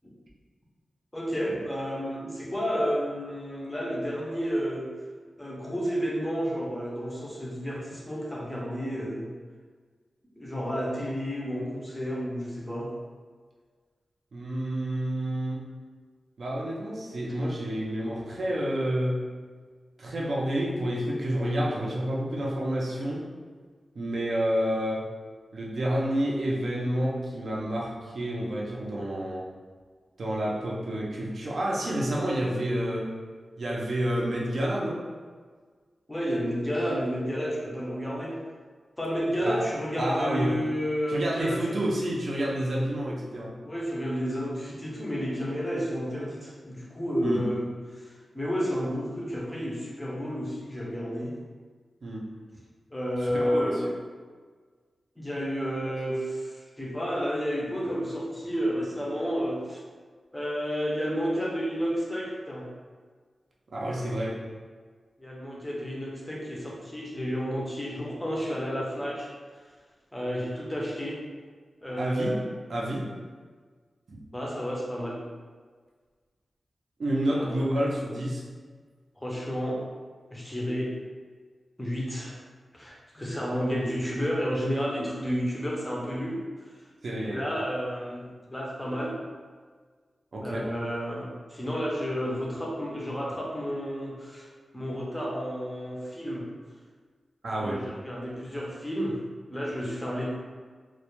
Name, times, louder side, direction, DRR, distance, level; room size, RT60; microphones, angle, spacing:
voice 1, 1.1-4.9 5.4-9.3 10.4-12.9 36.1-38.4 39.0-41.8 43.6-47.6 47.9-51.3 52.9-53.9 55.2-59.8 60.3-62.7 65.2-69.3 70.1-71.2 71.8-72.3 74.3-75.2 77.3-77.6 79.2-79.8 80.3-80.9 81.8-82.4 82.7-86.4 87.3-88.2 88.5-89.2 90.4-94.5 94.7-96.5 97.5-99.2 99.5-100.3, equal, 10° left, -3 dB, 0.5 m, -31 dB
voice 2, 14.3-15.6 16.4-19.2 20.0-23.3 24.0-25.1 25.5-29.5 30.2-33.1 33.6-35.0 39.4-39.6 40.0-40.6 41.1-43.6 47.2-47.5 52.0-52.3 53.3-53.9 63.7-64.4 72.0-72.4 72.7-73.1 74.1-74.2 77.0-78.4 87.0-87.5 90.3-90.7 97.4-97.8, right 1 dB, 60° right, -3 dB, 0.4 m, -29 dB
2.1 x 2.1 x 2.9 m, 1.5 s
wide cardioid pair, 140°, 0 cm